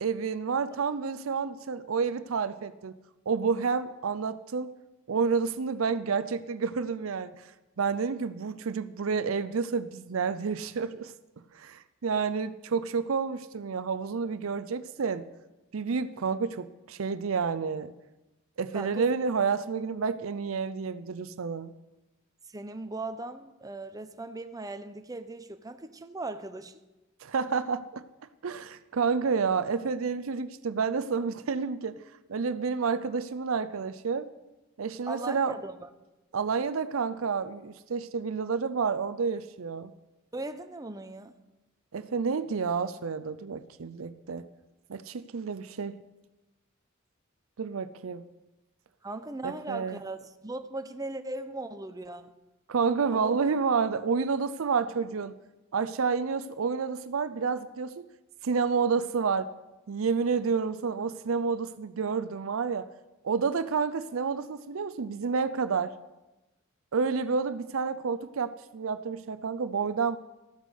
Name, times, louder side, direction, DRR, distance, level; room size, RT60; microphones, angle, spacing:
voice 1, 0.0-2.9 3.3-4.7 5.1-7.3 7.8-11.1 11.5-15.3 15.7-17.9 18.6-21.7 27.2-28.0 28.4-32.0 32.3-34.3 34.8-35.5 36.3-39.9 41.9-44.4 44.9-46.0 47.6-48.2 49.4-50.0 52.7-55.3 55.7-58.1 58.4-59.5 59.9-62.9 63.2-65.9 66.9-70.2, right 5 dB, 80° right, 13 dB, 0.5 m, -29 dB
voice 2, 18.7-19.1 22.5-26.8 35.0-35.9 40.3-41.3 49.0-52.3 53.1-53.4, right 2 dB, 20° right, 9 dB, 0.7 m, -38 dB
14.0 x 9.2 x 6.4 m, 1.0 s
head